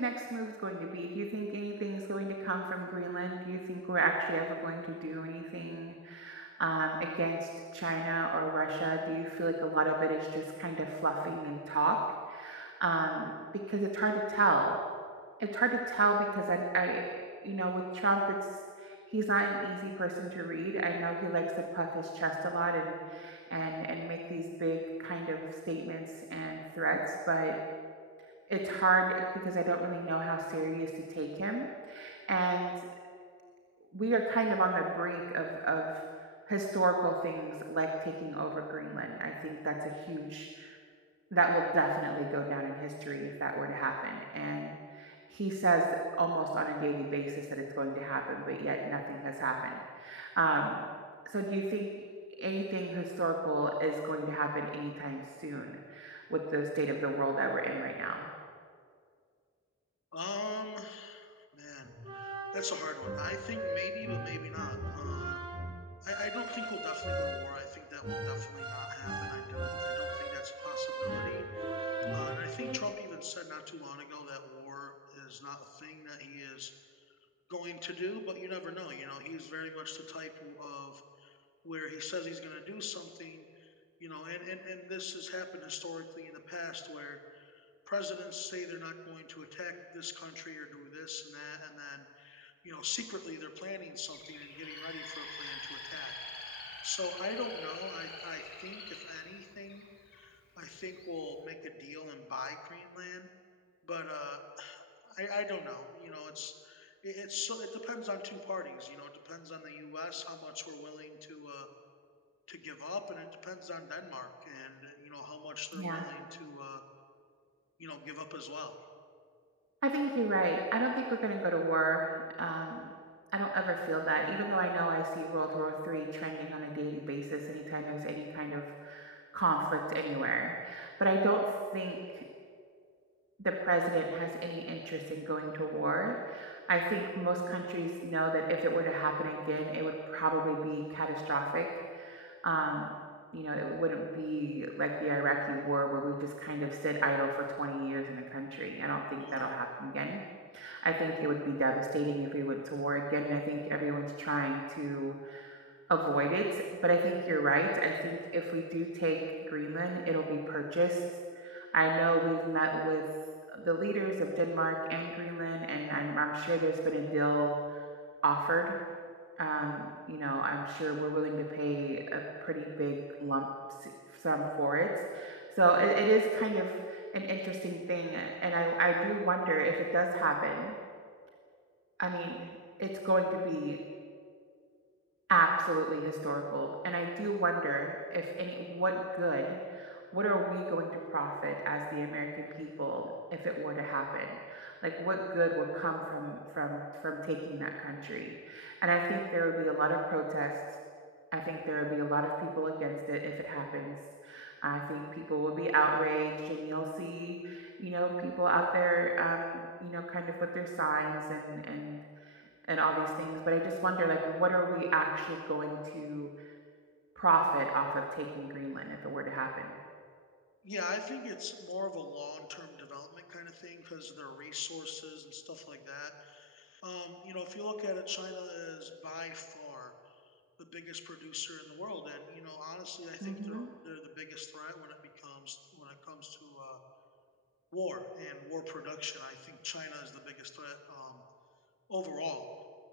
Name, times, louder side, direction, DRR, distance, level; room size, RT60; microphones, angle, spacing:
voice 1, 0.0-12.0 12.3-14.8 15.4-18.4 18.8-27.6 28.5-32.8 33.9-40.8 41.3-45.9 46.2-50.8 51.3-51.9 52.4-58.3 115.8-116.0 119.8-122.8 123.3-132.2 133.4-142.9 143.3-150.2 150.5-155.6 155.9-161.0 161.3-163.0 163.5-167.9 168.2-168.8 169.4-173.5 173.8-180.7 182.0-183.8 185.3-200.5 201.3-204.0 204.2-216.5 217.2-219.7 233.2-233.7, right 2 dB, 60° right, 3 dB, 1.8 m, -32 dB
voice 2, 60.1-65.4 66.0-76.7 77.5-81.4 81.6-83.7 84.0-103.3 103.8-111.7 112.5-116.8 117.8-118.8 149.2-149.6 220.6-229.9 230.6-236.8 237.7-241.2 241.9-242.5, left 4 dB, 75° left, 7 dB, 2.1 m, -42 dB
Sad Hero, 61.8-72.8, right 2 dB, 25° right, 2.6 m, -38 dB
Bird, 94.1-100.2 100.7-101.1, left 3 dB, 50° left, 6.3 m, -45 dB
22.0 x 20.5 x 9.2 m, 2.1 s
head